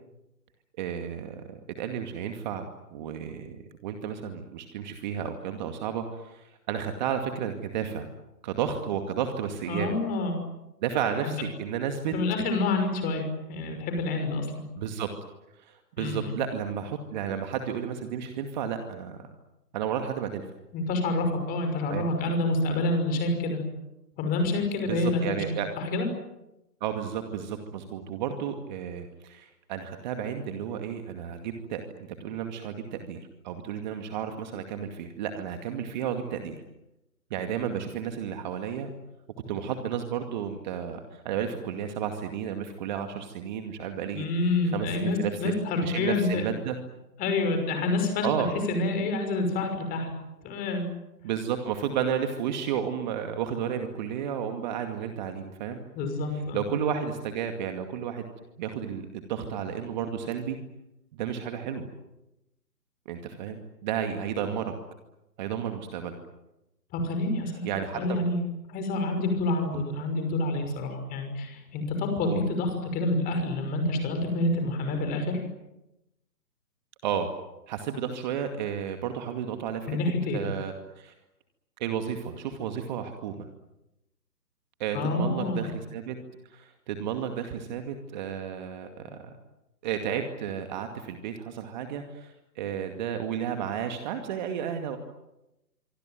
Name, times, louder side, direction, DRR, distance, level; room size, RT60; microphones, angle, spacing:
voice 1, 0.8-8.1 8.4-9.9 10.8-12.1 14.8-15.1 15.6-19.3 19.7-20.4 21.9-22.1 24.8-25.7 26.8-33.2 33.4-36.6 37.3-38.9 39.5-44.3 44.7-45.5 45.8-46.8 48.2-48.6 51.2-55.8 56.5-58.3 58.6-60.6 61.1-61.9 63.1-64.7 65.4-66.2 67.6-68.2 69.7-69.8 72.2-72.4 77.0-77.3 77.7-80.0 80.3-81.1 81.8-83.5 84.8-86.2 86.5-89.2 89.8-95.0, right 8 dB, 25° right, 6 dB, 2.3 m, -32 dB
voice 2, 9.7-10.4 12.1-14.6 16.0-16.3 20.7-23.6 24.2-25.4 25.8-26.1 44.1-46.5 47.2-48.3 48.7-50.1 50.4-50.9 56.0-56.7 66.9-67.7 67.9-68.4 68.7-75.4 79.9-80.4 84.9-85.7, left 2 dB, 15° left, 5 dB, 5.9 m, -28 dB
25.5 x 25.0 x 9.3 m, 0.92 s
figure-of-eight pair, 145°, 50 cm